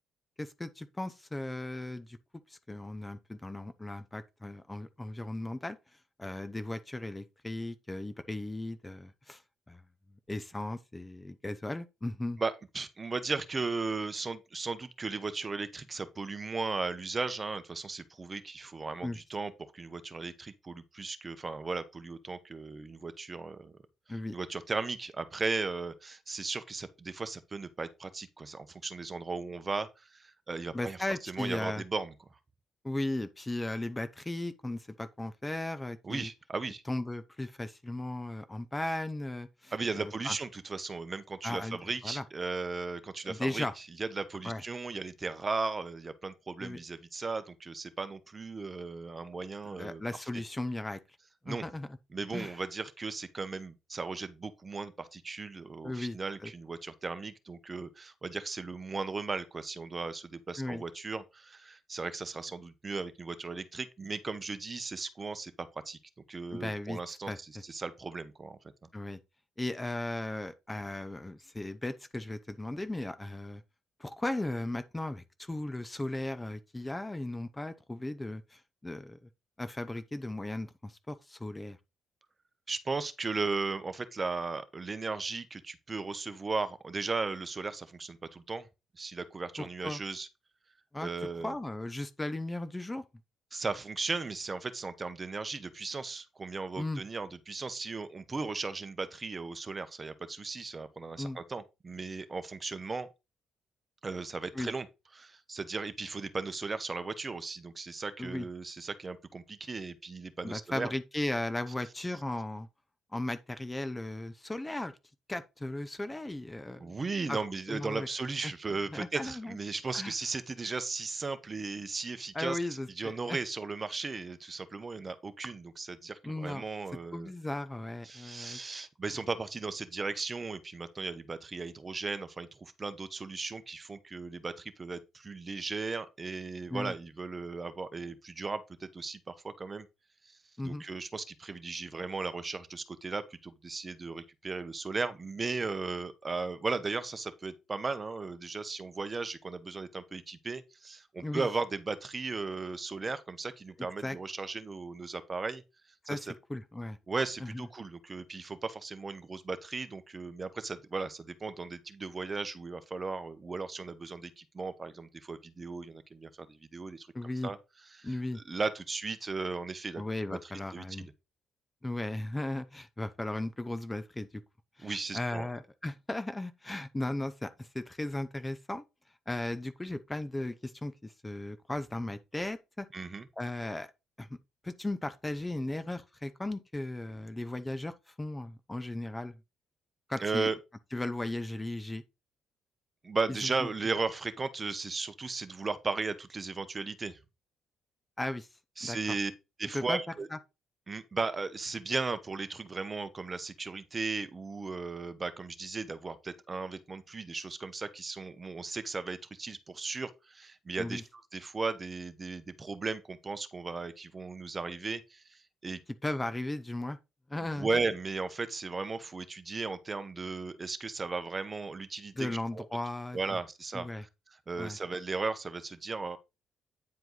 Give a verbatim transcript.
Qu'est-ce que tu penses, heu, du coup, puisqu'on est un peu dans l'en l'impact, heu, env environnemental, heu, des voitures électriques, heu, hybrides, heu heu, essence et gasoil? Mmh mh. Bah, on va dire que sans sans doute que les voitures électriques, ça pollue moins à l'usage, hein. De toute façon, c'est prouvé qu'il faut vraiment Mmh. du temps pour qu'une voiture électrique pollue plus que enfin, voilà, pollue autant qu'une voiture, heu, une Oui. voiture thermique. Après, heu, c'est sûr que ça peut des fois, ça peut ne pas être pratique, quoi. Ça en fonction des endroits où on va, heu, il va Bah, pas y a ça et forcément y puis, avoir heu des bornes, quoi. oui et puis, heu, les batteries qu'on ne sait pas quoi en faire, heu, qui Oui, ah qui oui. tombent plus facilement, heu, en panne, heu Ah beh, il y a de la heu, enfin pollution de toute façon, même quand tu la ah ah, fabriques, voilà. heu, quand tu la Déjà, fabriques, il y a de la ouais. pollution, il y a les terres rares, heu, il y a plein de problèmes Oui. vis-à-vis de ça, donc heu, c'est pas non plus, heu, un moyen, La heu, la parfait. solution miracle. Non, mais bon, on va dire que c'est quand même ça rejette beaucoup moins de particules au Oui, final tout à qu'une voiture thermique, donc heu, on va dire que c'est le moindre mal, quoi. Si on doit se déplacer en Oui. voiture, c'est vrai que ça sera sans doute mieux avec une voiture électrique, mais comme je dis, c'est souvent, c'est pas pratique, donc heu, Bah, pour oui, tout l'instant, à c'est fait. c'est ça le problème, quoi, en fait, hein. Oui et heu heu, c'est bête ce que je vais te demander, mais heu, pourquoi, heu, maintenant avec tout le solaire, heu, qu'il y a, ils n'ont pas trouvé de de à fabriquer de moyens de transport solaires? Je pense que le en fait, la l'énergie que tu peux recevoir déjà, heu, le solaire, ça fonctionne pas tout le temps. Si la couverture Pourquoi? nuageuse, Ah, tu heu, crois? Heu, juste la lumière du jour? ça fonctionne, mais c'est en fait, c'est en termes d'énergie, de puissance. Combien on va Mmh, obtenir de puissance? Si on on peut recharger une batterie, heu, au solaire, ça, il y a pas de souci, ça va prendre un mmh, certain temps, mais en fonctionnement, heu, ça va être très oui, long. C'est-à-dire et puis il faut des panneaux solaires sur la voiture aussi, donc c'est ça oui. que c'est ça qui est un peu compliqué et puis les panneaux Bah, solaires fabriquer, heu, la voiture en en matériel, heu, solaire qui capte le soleil, heu, oui, pas non, mais heu, dans forcément le l'absolu, je peux peut-être, mais je pense que si c'était déjà si simple et si ah efficace, oui, je il y en sais. aurait sur le marché et tout simplement, il y en a aucune, donc c'est-à-dire que Non, vraiment, c'est trop heu, bizarre, ouais, ouais, ouais, c'est bah, ils trop sont pas partis dans cette direction et puis maintenant il y a les batteries à hydrogène, enfin, ils trouvent plein d'autres solutions qui font que les batteries peuvent être plus légères et voilà, mmh, ils veulent, heu, avoir et plus durables peut-être aussi parfois quand même. mmh mh. Donc heu, je pense qu'ils privilégient vraiment la recherche de ce côté-là plutôt que d'essayer de récupérer le solaire. Mais heu, heu, voilà, d'ailleurs ça, ça peut être pas mal, hein, heu, déjà si on voyage et qu'on a besoin d'être un peu équipé, on peut Oui, avoir des batteries, heu, solaires comme ça qui nous permettent de exact, recharger nos nos appareils. Ça, ça ça c'est cool, ouais. ouais, c'est plutôt Mmh. cool. Donc heu, puis il faut pas forcément une grosse batterie donc heu, mais après ça d voilà, ça dépend dans des types de voyages où il va falloir, heu, ou alors si on a besoin d'équipement, par exemple des fois vidéo, il y en a qui aiment bien faire des vidéos, des trucs comme Oui, ça. oui, Là tout de suite, heu, en effet la ouais, il petite va batterie, falloir, c'est heu, une utile. ouais, il va falloir une plus grosse batterie du coup. Oui, c'est sûr, ouais. Heu, non, non, c'est c'est très intéressant. Heu, du coup, j'ai plein de questions qui se croisent dans ma tête. Mmh mh. Heu, peux-tu me partager une erreur fréquente que, heu, les voyageurs font, heu, en général quand ils quand ils veulent voyager léger? Bah, Ils déjà, oublient l'erreur fréquente, heu, c'est surtout, c'est de vouloir parer à toutes les éventualités. ah oui, d'accord. C'est des Tu peux fois pas faire ça? mmh, bah, heu, c'est bien pour les trucs vraiment comme la sécurité ou, heu, bah, comme je disais, d'avoir peut-être un vêtement de pluie, des choses comme ça qui sont bon, on sait que ça va être utile pour sûr, mais il y a des Oui, choses, des fois, des des des problèmes qu'on pense qu'on va qui vont nous arriver et qui peuvent arriver du moins. ouais, mais en fait, c'est vraiment faut étudier en termes de est-ce que ça va vraiment De l'utilité que je vais en ret l'endroit, de voilà, c'est ça. ouais, Heu, ouais. ça va être l'erreur, ça va être se dire,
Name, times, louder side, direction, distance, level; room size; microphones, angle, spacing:
voice 1, 0.4-2.2 2.5-5.8 6.2-9.4 9.7-9.8 10.3-12.4 19.0-19.2 24.1-24.4 30.7-31.8 32.8-36.3 36.9-40.4 41.4-41.8 42.0-42.2 43.2-43.7 44.4-44.6 46.6-46.8 49.6-51.0 51.5-51.9 52.3-52.6 55.8-56.2 56.4-56.5 60.6-60.8 66.5-67.4 68.9-69.2 69.6-73.6 74.0-79.3 79.6-81.8 89.6-90.0 90.9-93.0 96.8-97.0 101.2-101.4 104.5-104.7 108.2-108.5 110.4-112.7 113.1-114.9 115.3-116.9 117.3-117.4 117.7-118.1 118.4-119.6 119.9-120.1 122.3-123.4 126.2-126.6 127.1-128.6 136.7-136.9 140.6-140.8 151.2-151.5 154.0-154.2 156.1-157.0 157.4-157.7 167.1-167.5 168.0-168.4 170.0-171.1 171.8-174.4 174.8-178.8 179.3-182.9 183.4-183.9 184.2-184.4 184.6-189.4 190.1-190.5 190.9-192.0 193.4-193.7 198.2-198.5 198.8-199.0 199.7-200.0 200.3-200.4 210.8-211.0 216.0-217.0 217.3-217.7 222.2-223.4 223.7-224.0 224.6-224.8, left 1 dB, 15° left, 0.7 m, -36 dB
voice 2, 12.4-23.7 24.3-31.0 31.2-32.1 36.0-36.8 39.7-50.0 51.4-51.6 52.1-66.0 66.3-68.6 82.7-88.7 89.0-90.3 91.0-91.6 93.5-103.1 104.0-104.9 105.2-110.9 116.8-122.6 123.0-127.3 128.0-139.9 140.2-140.4 140.6-155.6 156.1-156.3 157.1-167.1 167.4-167.6 168.0-170.0 170.3-171.1 174.8-175.5 182.9-183.2 190.2-190.6 193.0-197.2 198.8-199.3 199.6-200.3 200.9-211.0 211.3-215.8 217.6-222.6 223.1-223.9 224.5-226.2, right 4 dB, 30° right, 1.1 m, -36 dB
9.5 x 4.5 x 3.9 m
cardioid pair, 90°, 0 cm